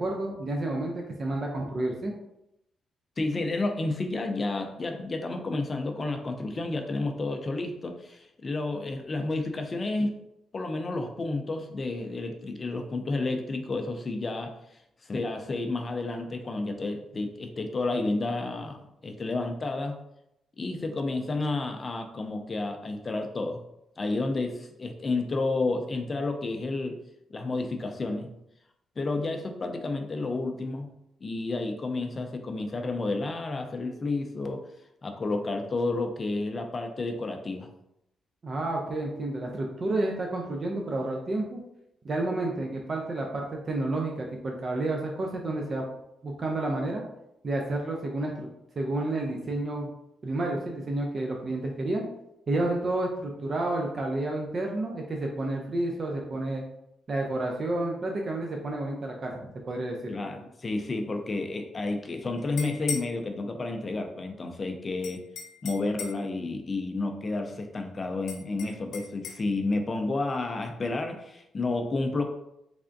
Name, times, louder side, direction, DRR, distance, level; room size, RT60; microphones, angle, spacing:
voice 1, 0.0-2.1 38.4-41.6 42.0-45.8 46.2-47.0 47.4-48.5 48.8-49.9 50.2-52.0 52.5-56.6 57.1-60.1, right 2 dB, 35° right, 1 dB, 0.5 m, -30 dB
voice 2, 3.2-10.2 10.5-14.6 15.1-20.0 20.6-23.6 24.0-27.0 27.3-28.3 29.0-30.9 31.2-34.6 35.0-37.7 60.1-65.2 65.6-72.3, left 2 dB, 30° left, 5 dB, 0.5 m, -31 dB
sound 1, 62.4-63.1 65.0-66.3 68.3-69.4, left 5 dB, 75° left, 0.7 m, -38 dB
3.5 x 3.3 x 2.5 m, 0.82 s
cardioid pair, 130°, 0 cm